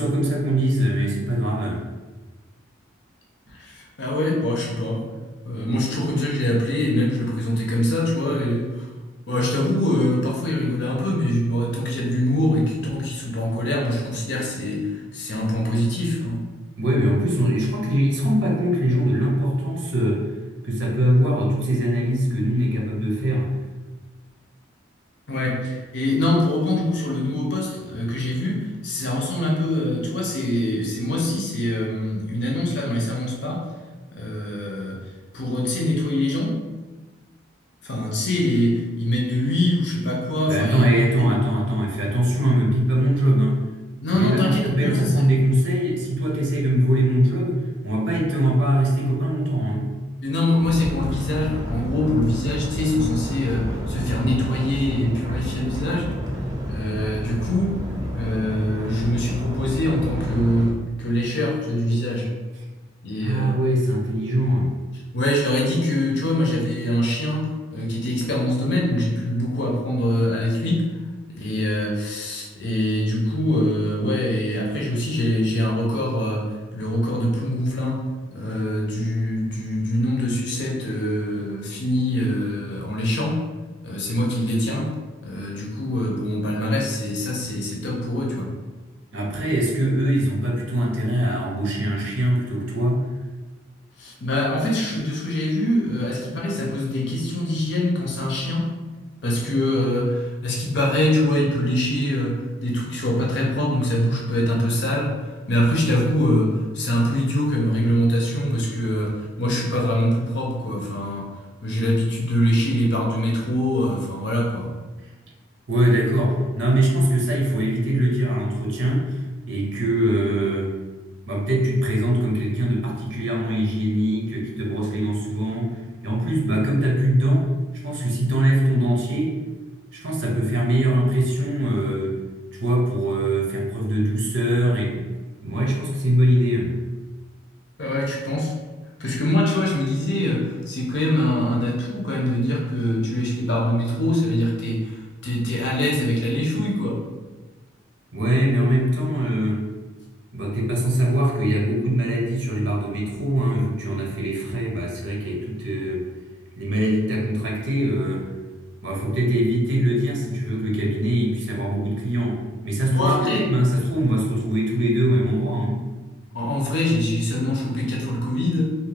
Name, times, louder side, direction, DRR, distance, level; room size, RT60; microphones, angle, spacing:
voice 1, 0.0-1.8 16.8-20.3 20.6-23.5 40.5-43.6 44.1-50.0 63.2-64.7 89.1-93.0 115.7-119.2 119.5-120.8 121.3-127.5 127.8-129.4 129.9-132.2 132.6-135.0 135.4-136.8 148.1-149.6 150.3-156.1 156.6-158.3 158.8-165.8, right 1 dB, 70° right, -2 dB, 0.7 m, -22 dB
voice 2, 3.5-5.1 5.5-8.9 9.3-16.4 25.3-33.7 34.1-35.0 35.3-36.6 37.8-40.9 41.2-41.3 44.0-45.2 50.2-56.1 56.7-57.8 58.1-62.3 63.0-63.5 65.1-70.9 71.3-76.5 76.7-83.4 83.8-84.9 85.2-88.6 94.0-98.7 99.2-111.3 111.6-114.7 137.8-138.5 139.0-147.0 162.9-163.5 166.3-168.7, left 1 dB, 60° left, -2 dB, 0.6 m, -23 dB
sound 1, 50.6-60.7, equal, 20° right, 0.4 m, -30 dB
2.7 x 2.4 x 3.2 m, 1.2 s
head